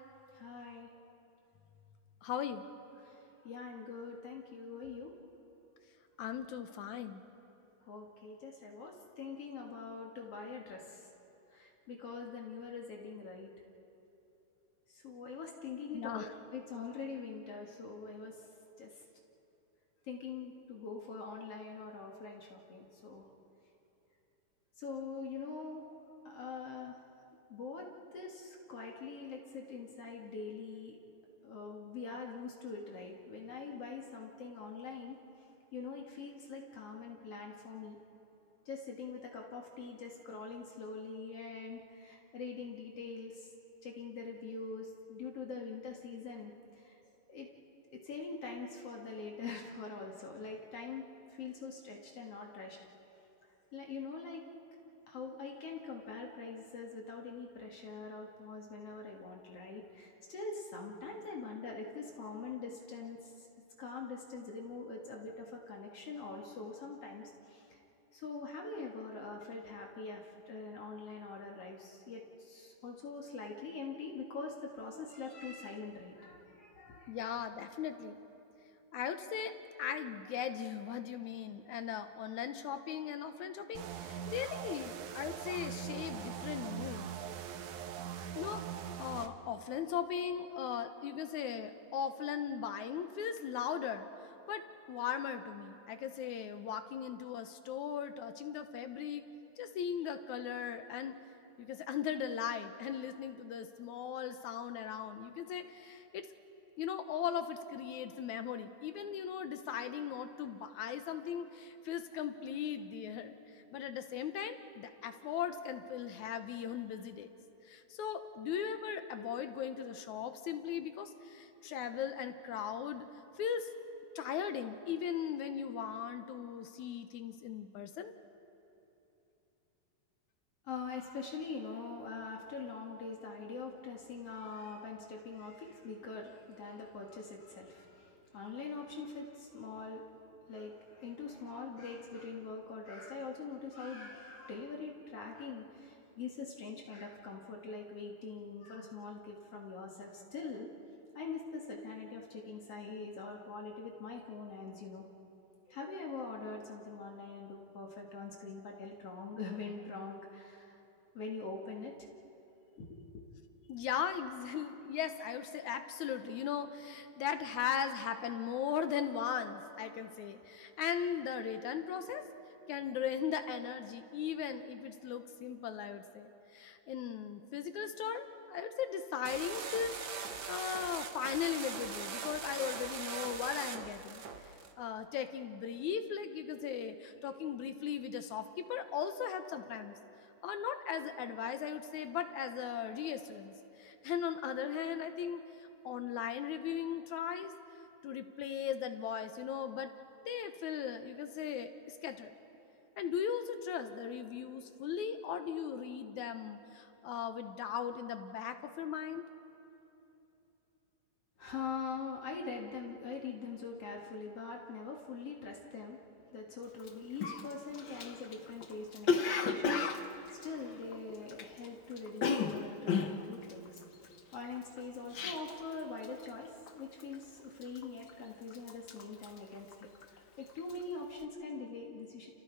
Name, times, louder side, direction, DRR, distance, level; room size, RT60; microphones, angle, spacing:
voice 1, 0.3-0.9 3.0-3.2 3.4-5.2 7.8-11.1 11.5-13.5 14.9-18.3 18.8-18.9 20.1-23.3 24.8-25.9 26.2-27.0 27.5-31.0 31.4-35.2 35.7-38.0 38.7-43.5 43.8-46.5 46.8-47.0 47.3-47.5 47.9-51.0 51.3-52.8 53.7-54.5 55.1-63.5 63.8-67.8 68.1-77.2 130.6-150.7 151.1-155.1 155.7-160.8 161.1-161.9 162.8-163.2 211.4-216.0 216.3-229.9 230.4-232.3, left 4 dB, 50° left, 0 dB, 2.6 m, -44 dB
voice 2, 2.2-2.6 6.2-7.2 15.9-16.3 77.1-78.2 78.9-79.5 79.8-87.1 88.4-88.6 89.0-94.1 94.5-94.6 94.9-99.3 99.6-101.2 101.6-106.3 106.8-113.4 113.7-117.3 117.7-123.1 123.4-123.7 124.2-128.1 163.7-172.2 172.7-184.2 184.8-190.0 190.4-195.4 195.8-197.5 198.0-199.9 200.2-202.3 203.0-209.2, left 8 dB, 70° left, 9 dB, 2.3 m, -38 dB
sound 1, 83.8-89.3, right 9 dB, 75° right, 2.4 m, -42 dB
sound 2, 179.2-184.7, right 6 dB, 60° right, 1.3 m, -41 dB
Cough, 216.8-216.9 217.2-221.7 221.9-225.7 226.0-226.4 226.7-227.1 227.6-228.2 228.5-230.2 230.5-230.8, left 5 dB, 90° left, 1.0 m, -34 dB
30.0 x 29.5 x 4.7 m, 2.9 s
omnidirectional pair, 3.7 m